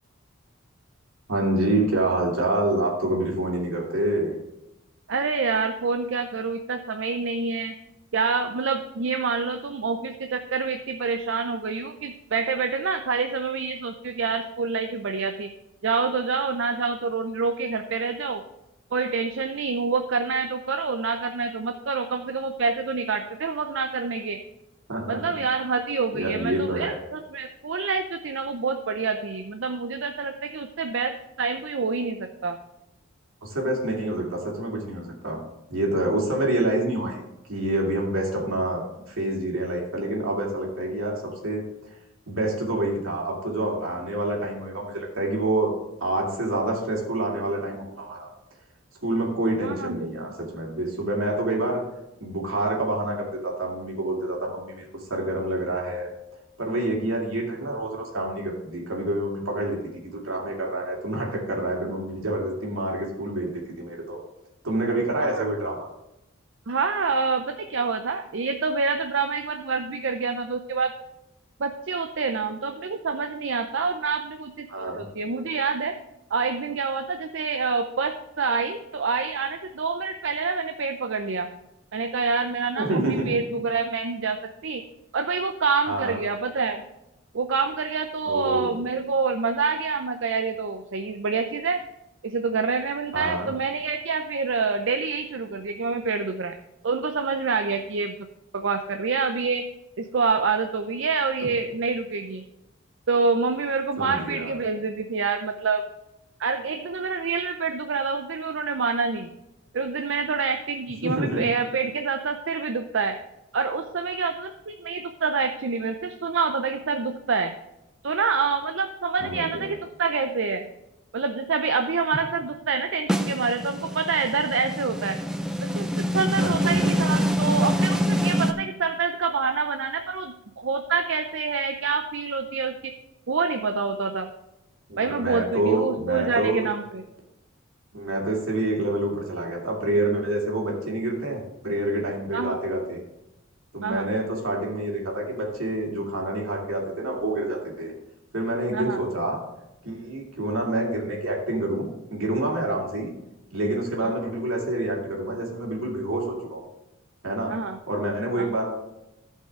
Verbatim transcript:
हाँ जी, क्या हालचाल। आप तो कभी फोन ही नहीं करते। अरे यार, फोन क्या करूं, इतना समय ही नहीं है। क्या मतलब, ये मान लो तुम ऑफिस के चक्कर में इतनी परेशान हो गई हो कि बैठे बैठे ना खाली समय में ये सोचती हूँ कि यार स्कूल लाइफ ही बढ़िया थी। जाओ तो जाओ, ना जाओ तो रो रो के घर पे रह जाओ। कोई टेंशन नहीं, होमवर्क करना है तो करो, ना करना है तो मत करो, कम से कम वो पैसे तो नहीं काटते थे होमवर्क ना करने के। मतलब यार हद ही हो गई है। यार मैं ये तो तो यार है। सच में स्कूल लाइफ जो थी ना वो बहुत बढ़िया थी। मतलब मुझे तो ऐसा लगता है कि उससे बेस्ट टाइम कोई हो ही नहीं सकता। उससे बेस्ट नहीं हो सकता, सच में कुछ नहीं हो सकता। ये तो है, उस समय रियलाइज नहीं हुआ है कि ये अभी हम बेस्ट अपना फेज जी रहे हैं लाइफ का, लेकिन अब ऐसा लगता है कि यार सबसे बेस्ट तो वही था। अब तो जो आने वाला टाइम होगा, मुझे लगता है कि वो आज से ज्यादा स्ट्रेसफुल आने वाला टाइम होगा हमारा। स्कूल में कोई टेंशन हाँ। नहीं यार, सच में। भी सुबह मैं तो कई बार बुखार का बहाना कर देता था, मम्मी को बोल देता था मम्मी मेरे को सर गर्म लग रहा है। पर वही है कि यार ये ट्रिक ना रोज रोज काम नहीं करती थी। कभी कभी मम्मी पकड़ लेती थी कि तू ड्रामे कर रहा है, तू नाटक कर रहा है, फिर मम्मी जबरदस्ती मार के स्कूल भेज देती थी मेरे तो। तुमने कभी करा है ऐसा कोई ड्रामा? हाँ, पता है क्या हुआ था। ये तो मेरा तो ड्रामा एक बार वर्क भी कर गया था, तो उसके बाद बच्चे होते हैं ना, तो अपने को समझ नहीं आता और ना अपने को उतनी सोच हाँ। होती है। मुझे याद है अ, एक दिन क्या हुआ था, जैसे अ, बस आई तो आई आने से दो मिनट पहले ना मैंने पेट पकड़ लिया। मैंने कहा यार मेरा ना मम्मी पेट दुख रहा है, मैं नहीं जा सकती। और भाई वो काम कर हाँ। गया, पता है। वो काम कर गया तो ओ। अ, मेरे को मजा आ गया। मैं कहा यार ये तो सही बढ़िया चीज है, इसे तो घर रहने मिलता है। तो हाँ। मैंने क्या किया फिर, डेली यही शुरू कर दिया कि मम्मी पेट दुख रहा है। तो उनको समझ में आ गया कि ये बकवास कर रही है, अब ये इसको आ- आदत हो गई है और ये नहीं रुकेगी। तो मम्मी मेरे को समझ मार पीट गया। के भेज देती थी यार, मतलब। और एक दिन तो मेरा रियल में पेट दुख रहा था, उस दिन भी उन्होंने माना नहीं। फिर उस दिन मैंने थोड़ा एक्टिंग की कि मम्मी पे, पेट के साथ साथ सिर भी दुखता है। और उस समय क्या होता था, सिर नहीं दुखता था एक्चुअली, में सिर्फ सुना होता था कि सर दुखता है। तो ना अ, मतलब समझ नहीं समझ आता था गया। कि दुखता कैसे है। मतलब जैसे अभी अभी हमारा सर दुखता है ना टेंशन के मारे, तो हमको पता है दर्द ऐसे होता है। बच्चे को सर दर्द होता ही नहीं था, तो अपने को सिर्फ ये पता था कि सर दर्द का बहाना बनाना है, पर वो होता कैसे है, क्या फील होती है उसकी, वो नहीं पता होता था। भाई यार मैं मैं बहुत तो पीटी हूँ मैं स्कूल तो जाने के नाम पे। मैं तो इससे भी एक लेवल ऊपर चला गया था प्रेयर में। मैं जैसे वो बच्चे नहीं गिरते हैं प्रेयर के टाइम पे हाँ गाते गाते, तो हाँ हाँ मैंने तो स्टार्टिंग में ये देखा था कि बच्चे जो खाना नहीं खा के आते थे ना वो गिर जाते थे। फिर मैंने एक हाँ दिन हाँ सोचा कि क्यों ना मैं गिरने की एक्टिंग करूं। गिरूंगा मैं आराम से ही, लेकिन उसके बाद मैं बिल्कुल ऐसे रिएक्ट करूंगा जैसे मैं बिल्कुल बेहोश हो चुका हूँ, है ना। हाँ हाँ और मैंने वो एक हाँ बार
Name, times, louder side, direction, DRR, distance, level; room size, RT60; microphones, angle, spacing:
voice 1, 1.3-4.3 24.9-25.4 26.1-27.0 33.4-35.4 35.7-37.2 37.5-41.6 42.3-45.7 46.0-48.3 49.0-51.8 52.2-54.8 55.1-56.1 56.6-59.8 60.1-64.2 64.6-65.9 74.7-75.0 82.8-83.4 85.9-86.2 88.2-88.8 93.1-93.5 101.4-101.5 104.0-104.5 111.0-111.4 119.2-119.7 126.4-127.1 134.9-136.6 137.9-143.0 143.7-147.9 148.3-149.4 149.8-153.1 153.5-156.6 157.2-157.5 157.9-158.8, right 1 dB, 80° right, -2 dB, 2.7 m, -27 dB
voice 2, 5.1-7.7 8.1-15.5 15.8-18.4 18.9-24.4 25.1-32.6 49.6-50.1 65.3-65.5 66.7-70.9 71.6-75.9 76.3-81.5 81.9-84.8 85.1-86.8 87.3-91.8 92.2-96.5 96.8-98.2 98.5-99.6 100.0-102.4 103.1-105.8 106.4-109.3 109.7-113.2 113.5-117.5 118.0-120.7 121.1-125.2 125.6-132.9 133.3-134.3 135.0-137.0 142.3-142.6 143.8-144.1 148.7-149.0 154.0-154.1 157.5-157.8 158.4-158.5, right 4 dB, 60° right, 6 dB, 0.5 m, -27 dB
sound 1, 123.1-128.5, equal, 5° right, 0.5 m, -25 dB
14.5 x 5.5 x 3.7 m, 0.92 s
head